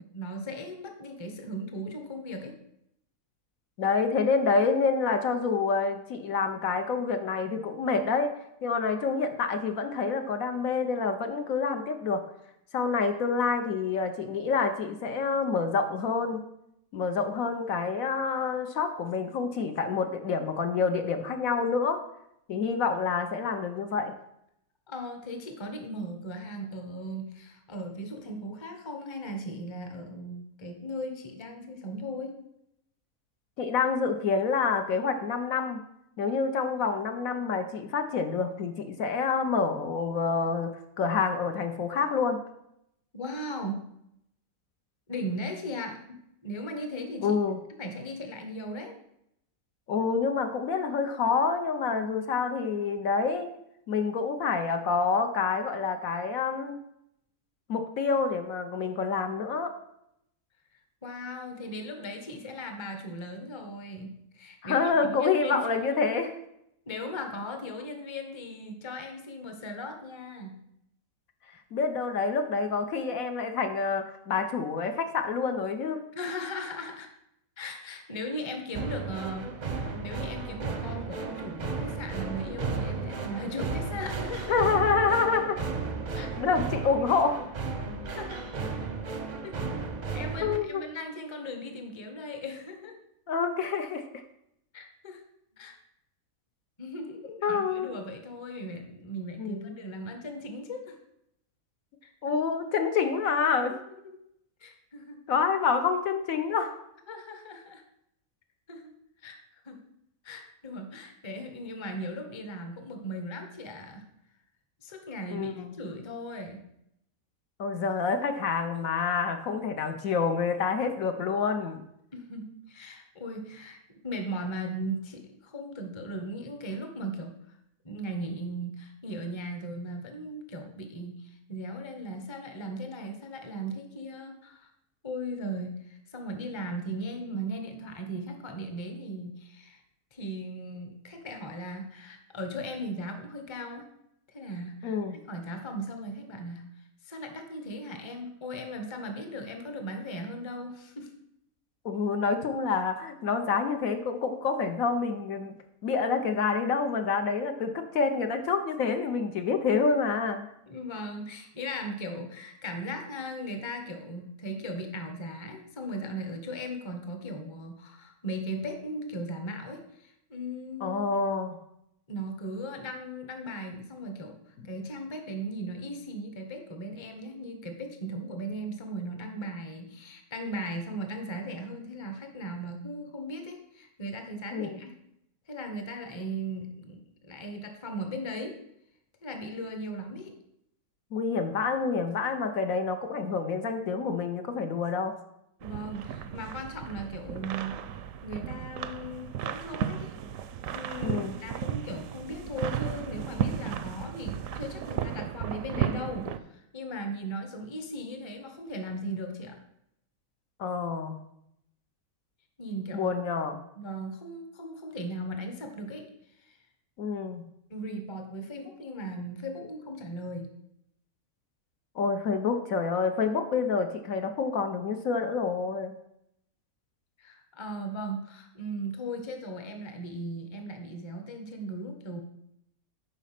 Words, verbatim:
nó dễ mất đi cái sự hứng thú trong công việc ấy. Đấy, thế nên đấy nên là cho dù ờ, chị làm cái công việc này thì cũng mệt đấy, nhưng mà nói chung hiện tại thì vẫn thấy là có đam mê nên là vẫn cứ làm tiếp được. Sau này tương lai thì ờ, chị nghĩ là chị sẽ mở rộng hơn, mở rộng hơn cái ờ, shop của mình, không chỉ tại một địa điểm mà còn nhiều địa điểm khác nhau nữa. Thì hy vọng là sẽ làm được như vậy. Ờ, thế chị có định mở cửa hàng ở ở ví dụ thành phố khác không, hay là chỉ là ở cái nơi chị đang sinh sống thôi? Chị đang dự kiến là kế hoạch 5 năm. Nếu như trong vòng 5 năm mà chị phát triển được thì chị sẽ mở ờ, cửa hàng ở thành phố khác luôn. Wow, đỉnh đấy chị ạ. Nếu mà như thế thì chị Ừ. phải chạy đi chạy lại nhiều đấy. Ừ, nhưng mà cũng biết là hơi khó, nhưng mà dù sao thì đấy, mình cũng phải ờ, có cái gọi là cái um, mục tiêu để mà mình còn làm nữa. Wow, thì đến lúc đấy chị sẽ là bà chủ lớn rồi. Nếu mà thiếu Cũng nhân hy vọng viên, là như thế. nếu mà có thiếu nhân viên thì cho em xin một slot nha. Biết đâu đấy lúc đấy có khi em lại thành ờ, bà chủ cái khách sạn luôn rồi chứ. Nếu như em kiếm được ờ, nếu như em kiếm được con của ông chủ khách sạn là người yêu thì em sẽ làm bà chủ khách sạn. Được, chị ủng hộ. Em vẫn em vẫn đang trên con đường đi tìm kiếm đây. Ok. Nói vui đùa vậy thôi, mình phải mình phải tìm con Ừ. đường làm ăn chân chính chứ. Ừ, chân chính mà, có ai bảo không chân chính đâu. Đùa. Thế nhưng mà nhiều lúc đi làm cũng bực mình lắm chị ạ. Suốt ngày bị khách Ừ. chửi thôi. Ôi giời ơi, khách hàng mà không thể nào chiều người ta hết được luôn. Ui, mệt mỏi mà chị không tưởng tượng được những cái lúc mà kiểu ngày nghỉ nghỉ ở nhà rồi mà vẫn kiểu bị réo lên là sao lại làm thế này, sao lại làm thế kia. Ôi rồi, xong rồi đi làm thì nghe mà nghe điện thoại thì khách gọi điện đến thì thì khách lại hỏi là ở chỗ em thì giá cũng hơi cao ấy. Thế là khách Ừ. hỏi giá phòng, xong rồi khách bảo là sao lại đắt như thế hả em? Ôi em làm sao mà biết được, em có được bán rẻ hơn đâu. Ừ, nói chung là nó giá như thế cũng cũng có phải do mình bịa ra cái giá đấy đâu, mà giá đấy là từ cấp trên người ta chốt như thế thì mình chỉ biết thế thôi mà. Vâng, ý là kiểu cảm giác à, người ta kiểu thấy kiểu bị ảo giá ấy. Xong rồi dạo này ở chỗ em còn có kiểu ờ, mấy cái page kiểu giả mạo ấy. Ồ. Ừm, nó cứ đăng đăng bài, xong rồi kiểu cái trang page đấy nhìn nó y xì như cái page của bên em nhé, như cái page chính thống của bên em, xong rồi nó đăng bài đăng bài xong rồi đăng giá rẻ hơn. Thế là khách nào mà cứ không biết ấy, người ta thấy giá rẻ, Ừ. thế là người ta lại lại đặt phòng ở bên đấy, thế là bị lừa nhiều lắm ấy. Nguy hiểm vãi, nguy hiểm vãi, mà cái đấy nó cũng ảnh hưởng đến danh tiếng của mình chứ có phải đùa đâu. Vâng, mà quan trọng là kiểu người ta cũng không biết ý. Ừm, người ta Ừ. cũng kiểu không biết thôi, chứ nếu mà biết là có thì chưa chắc người ta đặt phòng đến bên đấy đâu. Nhưng mà nhìn nó giống y xì như thế mà không thể làm gì được chị ạ. Ờ. Nhìn kiểu Buồn nhờ. vâng, không không không thể nào mà đánh sập được ấy. Ừ. Report với Facebook nhưng mà Facebook cũng không trả lời. Ôi Facebook, trời ơi, Facebook bây giờ chị thấy nó không còn được như xưa nữa rồi. Ờ vâng, Ừm, thôi chết rồi, em lại bị em lại bị déo tên trên group rồi.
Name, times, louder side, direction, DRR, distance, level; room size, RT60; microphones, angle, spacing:
voice 1, 0.0-2.6 24.9-32.4 43.1-43.9 45.1-47.4 47.8-48.9 61.0-65.7 66.9-70.6 76.1-77.1 77.6-84.6 86.1-86.5 88.2-88.5 89.4-89.6 90.1-93.0 94.7-95.2 95.5-95.8 96.8-101.0 102.0-102.3 103.7-104.2 104.6-105.2 107.1-107.8 108.7-108.9 109.2-109.8 110.2-114.0 114.8-116.6 122.1-127.6 127.8-134.7 135.0-139.8 140.1-143.9 144.3-146.7 147.0-151.1 160.7-171.0 172.1-185.0 185.5-188.6 189.2-190.3 195.6-197.8 198.2-200.1 200.7-209.6 212.6-213.2 213.8-216.1 216.4-216.6 217.7-220.5 227.2-232.2, equal, 25° left, 4 dB, 0.8 m, -38 dB
voice 2, 3.8-8.3 8.6-12.2 12.7-16.4 16.9-22.0 22.5-24.1 33.6-35.8 36.2-42.4 47.2-47.6 49.9-53.5 53.9-56.7 57.7-59.7 64.6-66.4 71.7-76.0 84.5-85.6 86.4-87.4 90.4-90.8 93.3-94.2 97.4-98.0 99.4-99.7 102.2-103.8 105.3-106.8 115.3-115.8 117.6-121.8 144.8-145.2 151.8-155.6 155.8-160.5 170.8-171.6 184.5-184.8 191.1-195.1 201.0-201.4 210.6-211.2 212.9-213.6 217.0-217.4 222.0-225.9, left 5 dB, 70° left, 6 dB, 1.1 m, -27 dB
sound 1, 78.7-90.6, right 4 dB, 40° right, 0.6 m, -34 dB
sound 2, 195.6-206.4, right 9 dB, 70° right, 0.9 m, -34 dB
9.2 x 4.1 x 5.7 m, 0.78 s
omnidirectional pair, 1.6 m